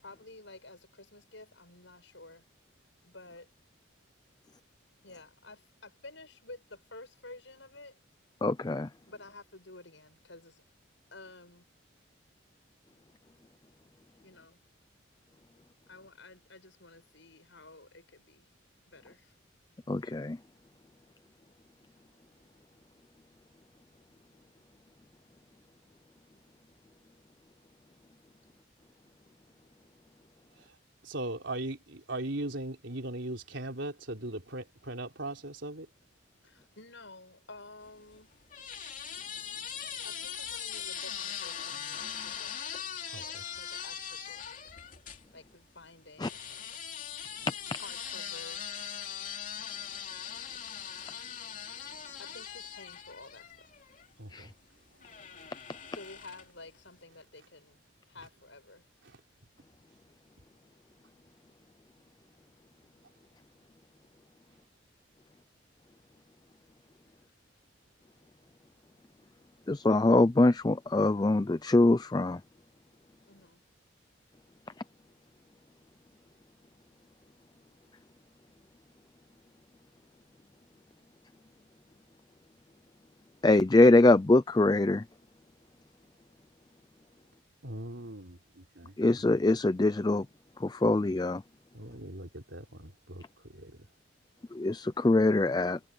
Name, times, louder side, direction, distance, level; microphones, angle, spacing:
voice 1, 0.0-2.5 3.0-3.5 5.0-8.0 9.1-10.6 11.1-11.7 14.2-14.6 15.9-18.5 18.9-19.3 36.4-38.3 40.0-42.0 42.2-42.8 43.6-44.4 45.3-46.7 47.8-48.7 52.2-53.9 55.9-58.9 73.3-73.6, left 2 dB, 65° left, 7.9 m, -51 dB
voice 2, 8.4-8.9 19.9-20.4 46.2-46.3 54.3-54.5 69.7-72.4 83.4-85.1 89.0-90.3 90.6-91.4 94.5-95.8, left 2 dB, 20° left, 0.4 m, -23 dB
voice 3, 31.0-35.9 43.1-43.4 54.2-54.5 59.1-59.2 87.6-89.4 91.7-93.2 93.5-93.8, right 1 dB, 70° right, 3.9 m, -39 dB
sound 1, 37.9-45.2 46.2-54.1 55.0-56.6, left 8 dB, 40° left, 2.9 m, -41 dB
head